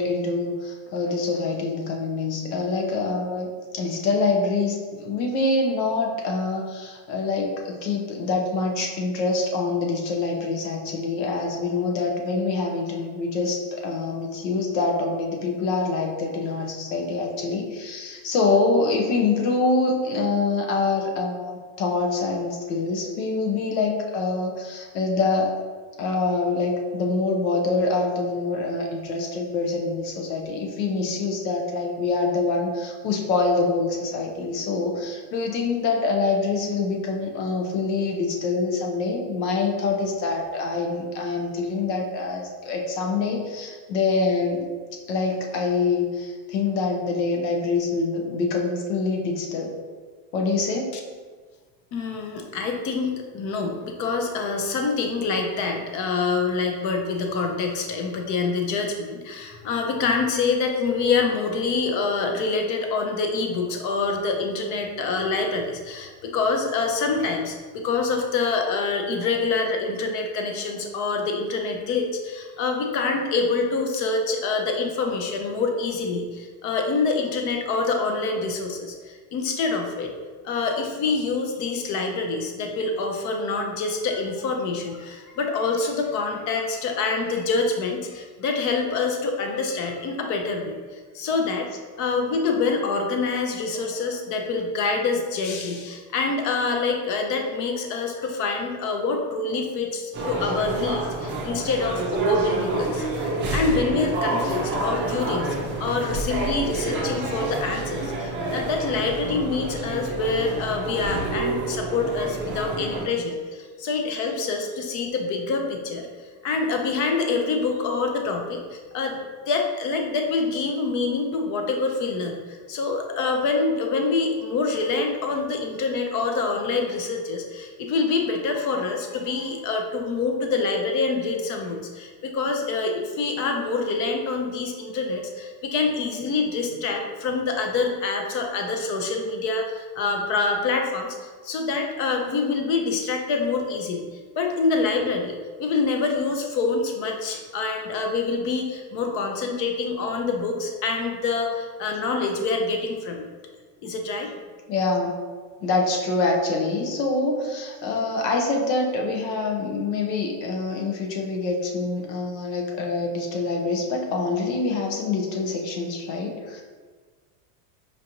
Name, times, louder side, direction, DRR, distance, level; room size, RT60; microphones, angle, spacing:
voice 1, 0.0-3.5 3.7-25.6 26.0-44.7 45.1-49.7 50.3-51.0 107.3-107.4 154.7-155.1 155.6-166.6, left 3 dB, 80° left, 1 dB, 0.9 m, -25 dB
voice 2, 51.9-80.1 80.4-90.8 91.1-91.7 92.0-144.0 144.4-153.3 153.8-154.3, left 4 dB, 40° left, 3 dB, 0.6 m, -26 dB
sound 1, 100.1-113.0, right 2 dB, 25° right, 0.6 m, -28 dB
5.1 x 2.5 x 2.9 m, 1.5 s
supercardioid pair, 130°, 50 cm